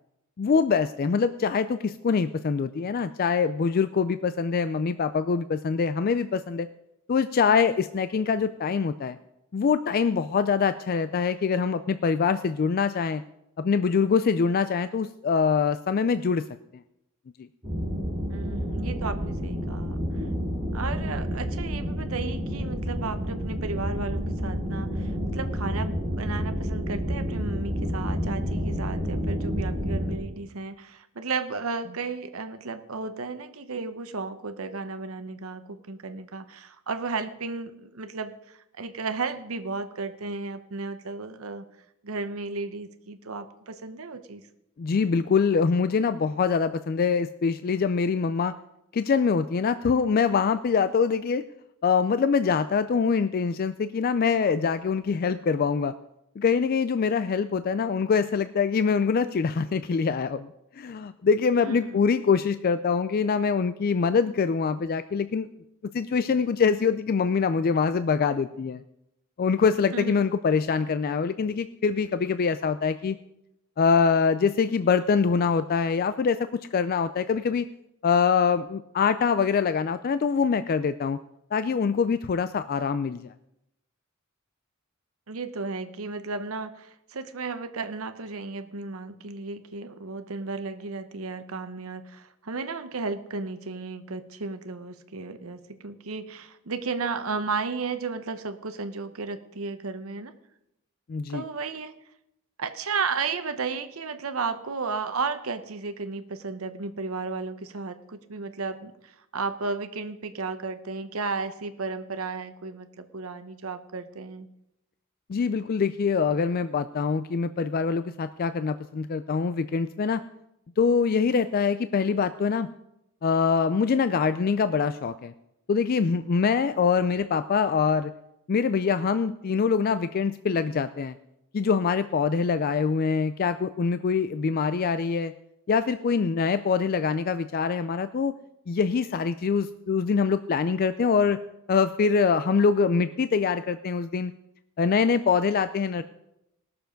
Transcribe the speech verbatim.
वो बेस्ट है, मतलब चाय तो किसको नहीं पसंद होती है ना? चाय बुजुर्ग को भी पसंद है, मम्मी-पापा को भी पसंद है, हमें भी पसंद है। तो चाय स्नैकिंग का जो टाइम होता है, वो टाइम बहुत ज़्यादा अच्छा रहता है कि अगर हम अपने परिवार से जुड़ना चाहें, अपने बुजुर्गों से जुड़ना चाहें तो उस अ, समय में जुड़ सकते हैं। जी। हुँ, ये तो आपने सही कहा। और अच्छा ये भी बताइए कि मतलब आपने अपने परिवार वालों के साथ ना मतलब खाना बनाना पसंद करते हैं अपनी मम्मी के साथ, चाची के साथ या फिर जो भी आपके घर में लेडीज़ हैं? मतलब अ, कई अ, मतलब होता है ना कि कईयों को शौक होता है खाना बनाने का, कुकिंग करने का और वो हेल्पिंग मतलब एक हेल्प भी बहुत करते हैं अपने मतलब अ, घर में लेडीज़ की, तो आपको पसंद है वो चीज़? जी, बिल्कुल, मुझे ना बहुत ज़्यादा पसंद है, स्पेशली जब मेरी मम्मा किचन में होती हैं ना, तो मैं वहाँ पे जाता हूँ देखिए अ, मतलब मैं जाता तो हूँ इंटेंशन से कि ना मैं जाके उनकी हेल्प करवाऊँगा। कहीं न कहीं जो मेरा हेल्प होता है ना, उनको ऐसा लगता है कि मैं उनको ना चिढ़ाने के लिए आया हूँ। देखिए, मैं अपनी पूरी कोशिश करता हूँ कि ना मैं उनकी मदद करूँ वहाँ पे जाके, लेकिन सिचुएशन ही कुछ ऐसी होती है कि मम्मी ना मुझे वहाँ से भगा देती हैं। उनको ऐसा लगता है कि मैं उनको परेशान करने आया हूँ, लेकिन देखिए फिर भी कभी-कभी ऐसा होता है कि अ, जैसे कि बर्तन धोना होता है या फिर ऐसा कुछ करना होता है, कभी-कभी अ, उम, आटा वगैरह लगाना होता है ना, तो वो मैं कर देता हूँ, ताकि उनको भी थोड़ा-सा आराम मिल जाए। ये तो है कि मतलब ना सच में हमें करना तो चाहिए अपनी माँ के लिए कि वो दिन भर लगी रहती है हर काम में और हमें ना उनकी हेल्प करनी चाहिए एक अच्छे मतलब उसके वजह से क्योंकि देखिए ना अ, माँ ही है जो मतलब सबको संजो के रखती है घर में है ना तो जी। वही है। अच्छा अ, ये बताइए कि मतलब आपको अ, और क्या चीज़ें करनी पसंद है अपने परिवार वालों के साथ? कुछ भी मतलब आप वीकेंड पे क्या करते हैं? क्या ऐसी परंपरा है कोई मतलब पुरानी जो आप करते हैं? जी, बिल्कुल देखिए, अगर मैं बताऊँ कि मैं परिवार वालों के साथ क्या करना पसंद करता हूँ वीकेंड्स में ना, तो यही रहता है कि पहली बात तो है ना अ, मुझे ना गार्डनिंग का बड़ा शौक है। तो देखिए म मैं और मेरे पापा और मेरे भैया हम तीनों लोग ना वीकेंड्स पे लग जाते हैं कि जो हमारे पौधे लगाए हुए हैं, क्या को उनमें कोई बीमारी आ रही है या फिर कोई नए पौधे लगाने का विचार है हमारा, तो यही सारी चीज़ें उस उस दिन हम लोग प्लानिंग करते हैं और अ, फिर हम लोग मिट्टी तैयार करते हैं उस दिन। अ, नए-नए पौधे लाते हैं, न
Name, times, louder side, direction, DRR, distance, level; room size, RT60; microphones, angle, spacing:
voice 1, 0.4-6.7 7.1-9.2 9.5-13.2 13.6-16.5 17.4-17.5 44.8-48.5 48.9-51.4 51.8-55.9 56.4-60.5 60.8-65.5 65.9-68.8 69.4-73.2 73.8-76.4 76.7-77.7 78.0-81.2 81.5-83.3 101.1-101.4 115.3-120.2 120.8-122.7 123.2-125.3 125.7-128.1 128.5-131.2 131.5-135.3 135.7-138.3 138.7-141.4 141.7-144.3 144.8-146.0, left 5 dB, 45° left, 12 dB, 0.3 m, -24 dB
sound 1, 17.6-30.2, equal, 20° right, 4.8 m, -29 dB
voice 2, 18.3-20.0 20.7-41.6 42.0-44.4 61.6-62.0 69.9-70.2 85.3-100.3 101.3-101.9 102.6-114.5, right 4 dB, 75° right, 10 dB, 0.9 m, -34 dB
18.5 x 6.9 x 5.2 m, 0.86 s
head